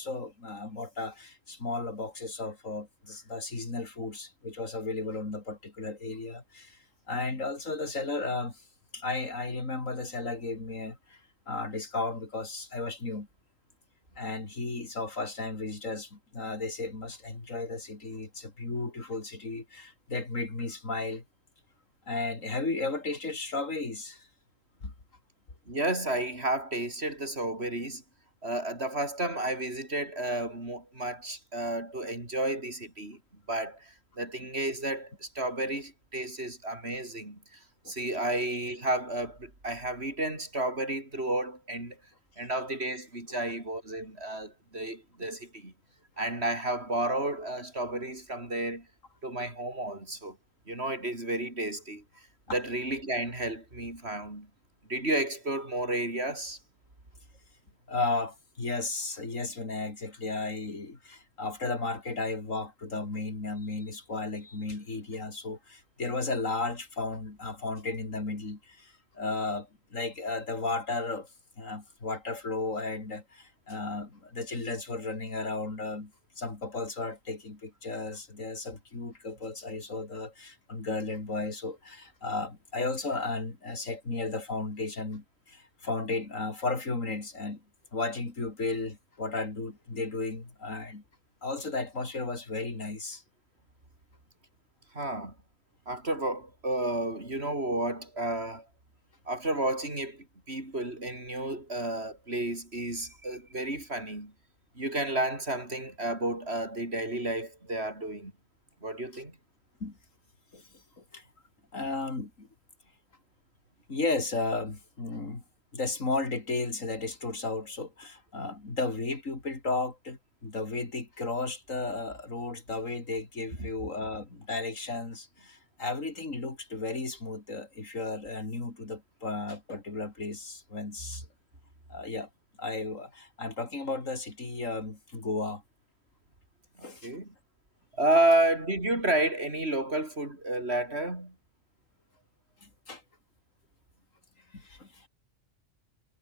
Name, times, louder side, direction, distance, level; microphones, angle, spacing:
voice 1, 0.0-6.8 7.1-8.6 8.9-11.2 11.5-13.3 14.2-21.2 22.1-24.3 24.8-24.9 52.5-52.6 57.9-71.3 71.6-87.6 87.9-91.0 91.4-93.2 109.1-109.2 109.8-110.0 110.5-110.7 111.0-111.2 111.7-112.5 113.9-115.4 115.7-131.3 131.9-132.3 132.6-135.6 136.8-137.1 142.6-143.0 144.5-145.1, left 3 dB, 80° left, 4.0 m, -34 dB
voice 2, 25.7-28.0 28.4-33.2 33.5-37.4 37.9-42.0 42.4-45.7 46.2-48.9 49.2-50.4 50.7-52.0 52.5-54.5 54.9-56.6 94.9-95.3 95.9-98.7 99.3-104.3 104.8-108.3 108.8-109.4 136.8-137.3 138.0-141.3, right 1 dB, 50° right, 6.3 m, -31 dB
omnidirectional pair, 1.3 m